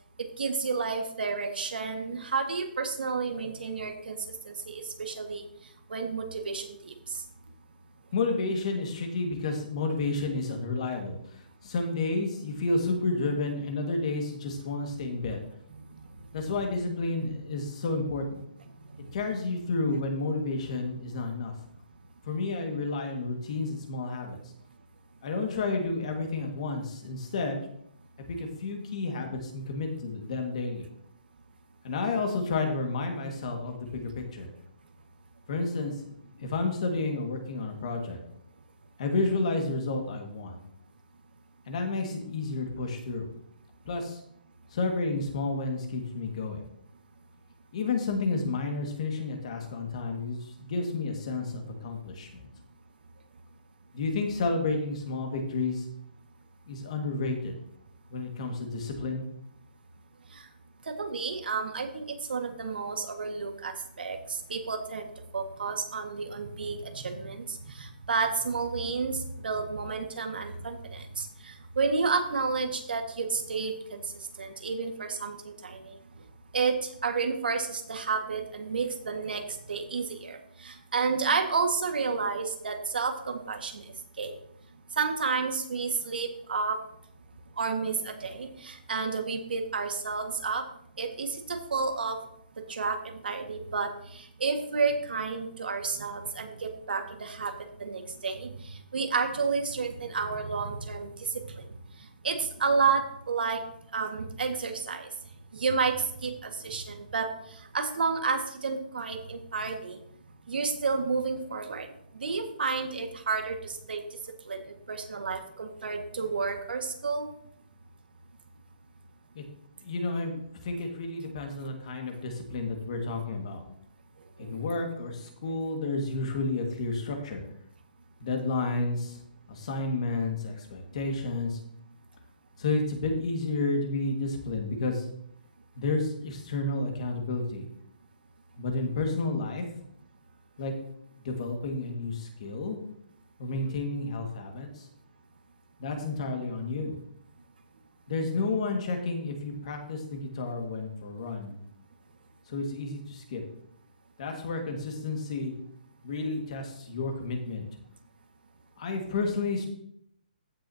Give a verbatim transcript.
It gives you life direction. How do you personally maintain your consistency, especially when motivation dips? Motivation is tricky because motivation is unreliable. Some days you feel super driven, and other days you just want to stay in bed. That's why discipline is so important. It carries you through when motivation is not enough. For me, I rely on routines and small habits. I don't try to do everything at once. Instead, I pick a few key habits and commit to them daily. And I also try to remind myself of the bigger picture. For instance, if I'm studying or working on a project, I visualize the result I want, and that makes it easier to push through. Plus, celebrating small wins keeps me going. Even something as minor as finishing a task on time is- gives me a sense of accomplishment. Do you think celebrating small victories is underrated when it comes to discipline? Totally. Um, I think it's one of the most overlooked aspects. People tend to focus only on big achievements, but small wins build momentum and confidence. When you acknowledge that you've stayed consistent, even for something tiny, it uh, reinforces the habit and makes the next day easier. And I've also realized that self compassion is key. Sometimes we slip up or miss a day and we beat ourselves up. It's easy to fall off the track entirely, but if we're kind to ourselves and get back in the habit the next day, we actually strengthen our long term discipline. It's a lot like um, exercise. You might skip a session, but as long as you don't quit entirely, you're still moving forward. Do you find it harder to stay disciplined in personal life compared to work or school? It, you know, I think it really depends on the kind of discipline that we're talking about. In work or school, there's usually a clear structure: deadlines, assignments, expectations. So it's a bit easier to be disciplined because there's external accountability. But in personal life, like developing a new skill or maintaining health habits, that's entirely on you. There's no one checking if you practice the guitar when for a run, so it's easy to skip. That's where consistency really tests your commitment. I've personally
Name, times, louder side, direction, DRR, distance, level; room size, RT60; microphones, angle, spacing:
voice 1, 0.4-4.2 4.5-5.5 5.9-7.2 17.2-17.3 60.4-60.5 60.9-65.0 65.3-74.0 74.4-76.0 76.5-83.8 84.2-84.3 85.0-86.8 87.6-90.7 91.0-92.2 92.7-97.5 97.8-101.6 102.2-103.6 103.9-105.1 105.5-110.0 110.5-111.9 112.2-114.0 114.5-114.6 114.9-117.3 143.6-143.7, right 4 dB, 80° right, 5 dB, 1.8 m, -31 dB
voice 2, 8.1-15.4 16.3-18.4 19.1-21.5 22.3-24.4 25.2-27.6 28.3-30.9 31.8-34.5 35.5-35.9 36.3-38.2 39.0-40.6 41.7-43.3 43.9-44.2 44.7-46.6 47.7-52.5 53.9-55.9 56.7-57.5 58.1-59.2 119.4-119.5 119.8-123.6 124.4-127.4 128.2-129.2 129.5-131.6 132.6-135.0 135.8-137.6 138.6-139.8 140.6-140.7 141.2-142.8 143.4-144.9 145.8-147.0 148.1-151.6 152.5-153.4 154.2-155.5 156.0-157.6 158.8-159.7, left 3 dB, 40° left, 3 dB, 2.0 m, -31 dB
15.0 x 6.6 x 2.9 m, 0.69 s
hypercardioid pair, 170°, 5 cm